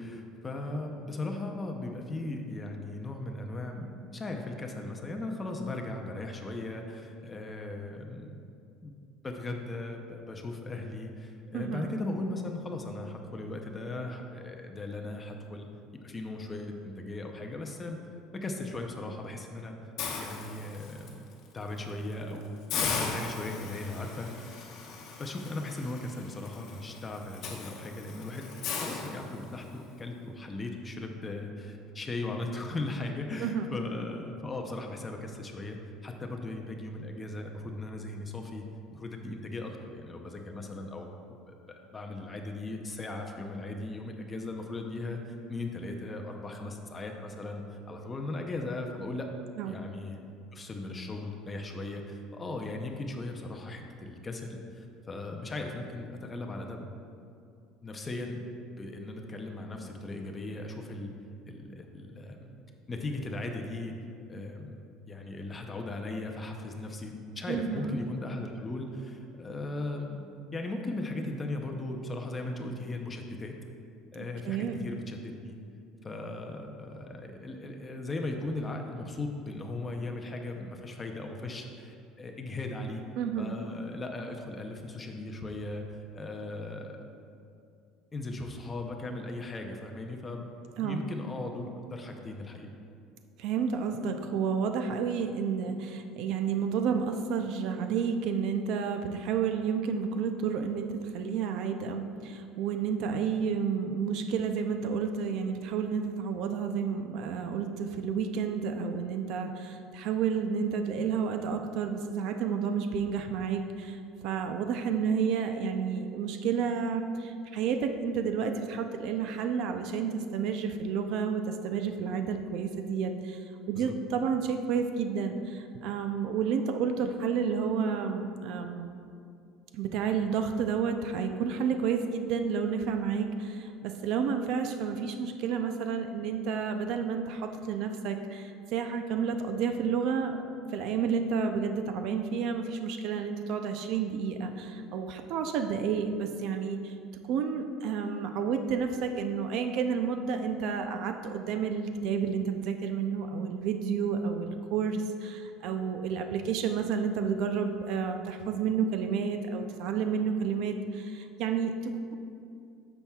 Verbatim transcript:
فبصراحة بيبقى في يعني نوع من أنواع مش عارف الكسل مثلًا، يعني أنا خلاص بارجع باريّح شوية، آمم، باتغدى، ب باشوف أهلي، آآ، بعد اهم. كده باقول مثلًا خلاص أنا هادخل الوقت ده ح ده اللي أنا هادخل يبقى في نوع شوية إنتاجية أو حاجة، بس باكسل شوية بصراحة، باحس إن أنا يعني تعبان شوية أو زهقان شوية كمان عارفة، باشوف أنا باحس إن هو كسل بصراحة مش تعب من الشغل أو حاجة، لإن الواحد خلاص رجعت وارتحت وكلت وحليت وشربت شاي وعملت كل حاجة، ف اهم. فآه بصراحة باحسها باكسل شوية، حتى برضه إيه باجي يوم الأجازة المفروض إن أنا ذهني صافي، المفروض أدّي إنتاجية أكتر، يعني لو باذاكر مثلًا أو ب ب باعمل العادة دي ساعة في اليوم العادي، يوم الأجازة المفروض أدّيها اتنين، تلاتة، أربع، خمس ساعات مثلًا، على اعتبار إن أنا أجازة، فباقول لأ، آه. يعني افصل من الشغل، ريّح شوية، فآه يعني يمكن شوية بصراحة حتّة الكسل، فمش عارف ممكن أتغلب على ده نفسيًا بإن أنا أتكلم مع نفسي بطريقة إيجابية، أشوف ال ال ال نتيجة العادة دي آمم، يعني اللي هتعود عليَّ، فاحفّز نفسي، مش عارف ممكن اهم. يكون ده أحد الحلول، آمم، يعني ممكن من الحاجات التانية برضه بصراحة زي ما أنتِ قُلتِ هي المشتتات، آآ، في حاجات كتير أوكي. بتشتتني، ف ال ال زي ما يكون العقل مبسوط بإن هو يعمل حاجة ما فيهاش فايدة أو ما فيهاش آآ، إجهاد عليه، اهم. فلأ ادخل قلِّب في السوشيال ميديا شوية، آآ انزل شوف صحابك، اعمل أي حاجة فاهماني؟ آه. فيمكن آه دول أكتر حاجتين الحقيقة. فهمت قصدك، هو واضح أوي إن يعني الموضوع ده مأثّر عليك، إن أنت بتحاول يمكن بكل الطرق إن أنت تخلّيها عادة، وإن أنت أي مشكلة زي ما أنت قُلت يعني بتحاول إن أنت تعوّضها زي ما قُلت في الweekend أو إن أنت تحاول إن أنت تلاقي لها وقت أكتر، بس ساعات الموضوع مش بينجح معاك، فواضح إن هي يعني مشكلة في حياتك أنت دلوقتي بتحاول تلاقي لها حل علشان تستمر في اللغة وتستمر في العادة الكويسة ديّة. ودي بالضبط. طبعًا شيء كويس جدًا، آمم، واللي أنت قُلته الحل اللي هو آمم، بتاع الضغط دوّة هيكون حل كويس جدًا لو نفع معاك، بس لو ما نفعش فما فيش مشكلة مثلًا إن أنت بدل ما أنت حاطط لنفسك ساعة كاملة تقضّيها في اللغة، في الأيام اللي أنت بجد تعبان فيها ما فيش مشكلة إن أنت تقعد عشرين دقيقة أو حتى عشر دقايق، بس يعني تكون آمم، عوّدت نفسك إنه أيًا كان المدة أنت قعدت قدّام الكتاب اللي أنت بتذاكر منه أو الفيديو أو الcourse أو الapplication مثلًا اللي أنت بتجرّب آآ تحفظ منه كلمات أو تتعلم منه كلمات، يعني تكو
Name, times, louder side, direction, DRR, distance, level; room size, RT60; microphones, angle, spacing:
voice 1, 0.0-8.4 8.8-8.9 9.2-15.7 16.0-18.0 18.3-19.7 20.1-21.3 21.5-22.5 22.8-24.4 25.2-35.8 36.0-38.6 38.9-41.1 41.5-49.3 49.7-50.2 50.5-56.9 57.8-58.4 58.8-61.1 61.4-62.5 62.9-64.0 64.3-64.8 65.1-73.5 74.1-75.6 76.0-83.0 83.4-87.0 88.1-90.5 90.8-92.7 123.7-124.0, left 2 dB, 15° left, 2 dB, 0.6 m, -38 dB
voice 2, 11.5-11.9 33.4-33.6 49.6-49.8 67.5-68.0 74.2-74.8 83.2-83.5 90.8-91.0 93.4-123.4 123.7-129.0 129.7-140.4 140.7-146.9 147.3-162.1, right 6 dB, 60° right, 7 dB, 0.5 m, -31 dB
Hiss, 20.0-21.1 21.6-21.8 22.1-22.2 22.7-29.8, left 5 dB, 55° left, 1.1 m, -37 dB
10.0 x 7.0 x 2.4 m, 2.5 s
cardioid pair, 150°, 0 cm